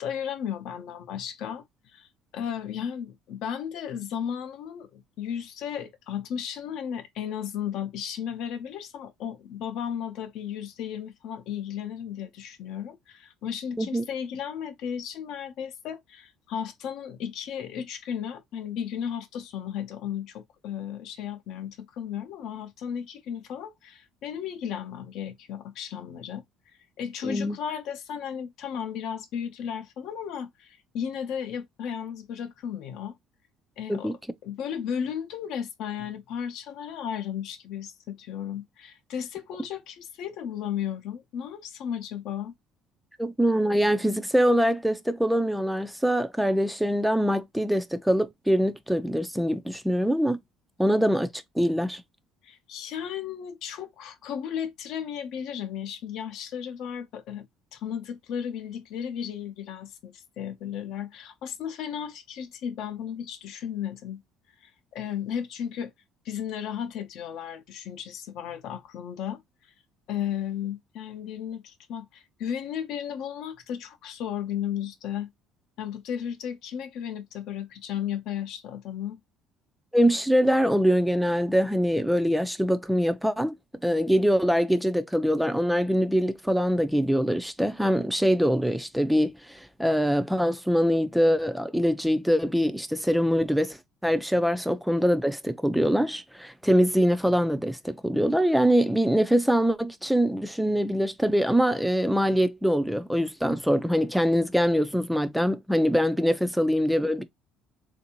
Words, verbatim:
vakit ayıramıyor benden başka. Eee, yani, ben de zamanımın yüzde altmışını, hani, en azından işime verebilirsem o babamla da bir yüzde yirmi falan ilgilenirim diye düşünüyorum. Ama şimdi Hı hı. kimse ilgilenmediği için neredeyse haftanın iki üç günü, hani, bir günü hafta sonu, hadi onu çok, eee, şey yapmıyorum, takılmıyorum ama haftanın iki günü falan benim ilgilenmem gerekiyor akşamları. E, Hımm. çocuklar desen, hani, tamam biraz büyüdüler falan ama yine de yapayalnız bırakılmıyor. Eee, Tabii o ki. böyle bölündüm resmen, yani, parçalara ayrılmış gibi hissediyorum. Destek olacak kimseyi de bulamıyorum. Ne yapsam acaba? Çok normal. Yani, fiziksel olarak destek olamıyorlarsa kardeşlerinden maddi destek alıp birini tutabilirsin gibi düşünüyorum ama ona da mı açık değiller? Yani, çok kabul ettiremeyebilirim. Ya, şimdi yaşları var, ba eee, tanıdıkları, bildikleri biri ilgilensin isteyebilirler. Aslında fena fikir değil, ben bunu hiç düşünmedim. Emm, hep çünkü bizimle rahat ediyorlar düşüncesi vardı aklımda. Emm, yani, birini tutmak, güvenilir birini bulmak da çok zor günümüzde. Ya, bu devirde kime güvenip de bırakacağım yapayalnız yaşlı adamı? Hemşireler oluyor genelde, hani, böyle, yaşlı bakımı yapan. Eee, geliyorlar, gece de kalıyorlar. Onlar günübirlik falan da geliyorlar, işte. Hem şey de oluyor, işte, bir, eee, pansumanıydı, a ilacıydı, bir, işte, serumuydu vs. bir şey varsa o konuda da destek oluyorlar. Temizliğine falan da destek oluyorlar. Yani, bir nefes almak için düşünülebilir tabii ama, eee, maliyetli oluyor. O yüzden sordum. Hani, kendiniz gelmiyorsunuz madem, hani, ben bir nefes alayım diye böyle bir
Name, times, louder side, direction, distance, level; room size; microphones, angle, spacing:
voice 1, 0.0-1.6 1.9-2.1 2.3-26.4 27.0-33.2 33.8-34.1 34.4-42.5 52.4-57.5 57.7-64.2 64.6-65.9 66.2-69.4 70.1-75.3 75.8-79.2, left 8 dB, 70° left, 0.6 m, -34 dB
voice 2, 27.2-27.6 33.9-34.2 43.2-50.4 50.8-52.0 79.9-83.5 83.8-93.8 94.0-107.2, equal, ahead, 0.4 m, -23 dB
3.4 x 2.6 x 2.8 m
cardioid pair, 120°, 0 cm